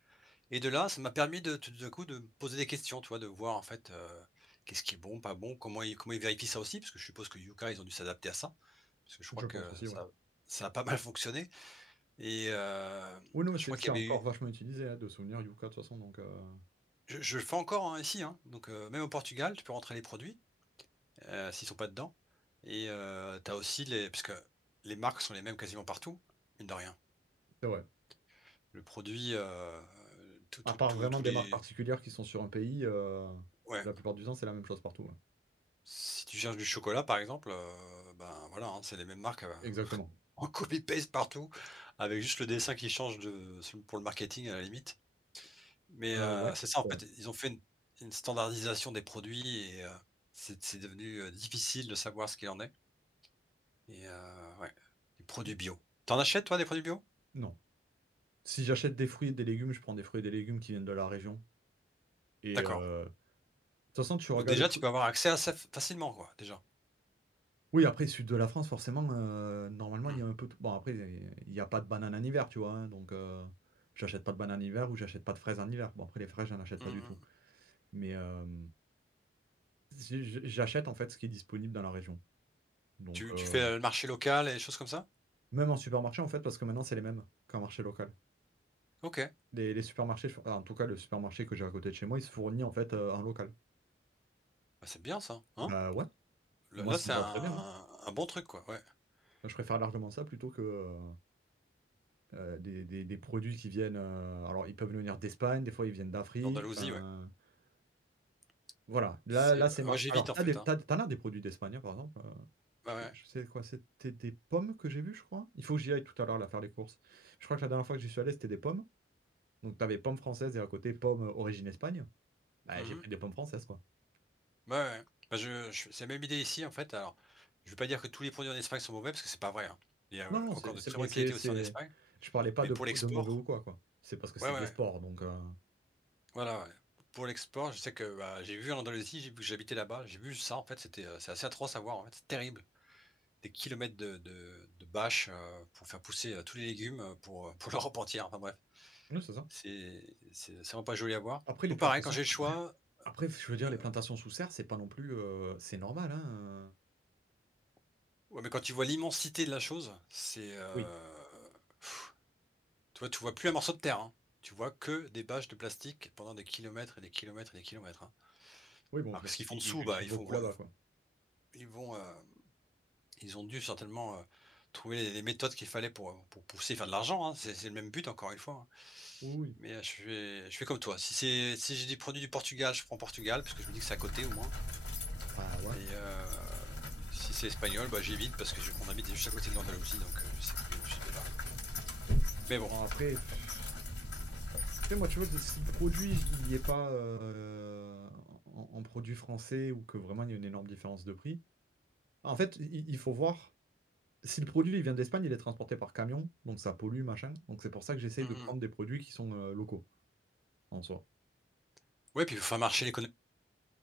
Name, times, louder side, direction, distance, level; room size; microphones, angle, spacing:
voice 1, 0.1-8.8 9.1-10.1 10.5-13.3 13.6-14.2 17.1-20.3 21.2-22.1 22.6-24.4 24.8-26.2 26.6-26.9 28.3-30.6 30.9-31.6 33.7-33.9 35.9-40.0 40.4-44.8 45.3-47.6 48.0-50.0 50.3-52.7 53.9-54.7 55.3-55.8 56.1-57.0 62.6-62.8 64.4-66.6 70.0-70.2 76.8-77.2 83.1-85.0 89.0-89.3 94.8-95.7 96.7-98.8 106.4-107.0 109.8-110.6 112.8-113.1 122.8-123.0 124.7-125.0 125.3-129.8 130.1-131.9 132.8-133.2 134.4-134.7 136.3-136.8 137.1-142.6 142.9-143.1 143.5-149.1 149.5-151.4 151.8-152.7 153.0-153.1 153.7-153.9 158.3-161.5 161.8-162.1 162.9-164.1 164.4-168.1 168.4-168.8 169.1-170.5 171.5-172.2 173.2-184.5 185.2-185.3 185.7-186.8 187.1-191.3 191.9-192.0 192.5-192.8 208.2-208.5 212.1-213.1, equal, ahead, 0.5 m, -39 dB
voice 2, 9.3-10.0 13.3-16.6 27.6-27.8 30.7-33.4 33.8-35.1 39.6-40.1 46.1-46.5 46.8-47.0 55.4-55.5 57.3-57.5 58.5-61.4 62.4-63.0 63.9-64.6 67.7-73.5 74.0-77.2 77.9-78.7 79.9-82.2 83.0-83.6 85.5-87.2 87.5-88.1 89.5-93.5 95.6-96.1 96.8-97.6 99.4-101.2 102.3-107.3 108.9-112.4 113.3-118.8 119.6-122.1 122.7-123.8 130.3-131.7 132.2-133.7 134.0-135.6 149.1-149.4 151.6-151.9 152.4-152.5 153.1-156.7 160.7-160.9 168.9-170.7 179.2-179.6 185.3-185.8 192.7-193.7 194.9-201.4 202.2-203.5 204.2-209.8 210.7-211.0, right 4 dB, 60° right, 0.4 m, -37 dB
sound 1, 183.0-196.7, left 1 dB, 80° left, 1.5 m, -37 dB
3.8 x 2.1 x 2.8 m
head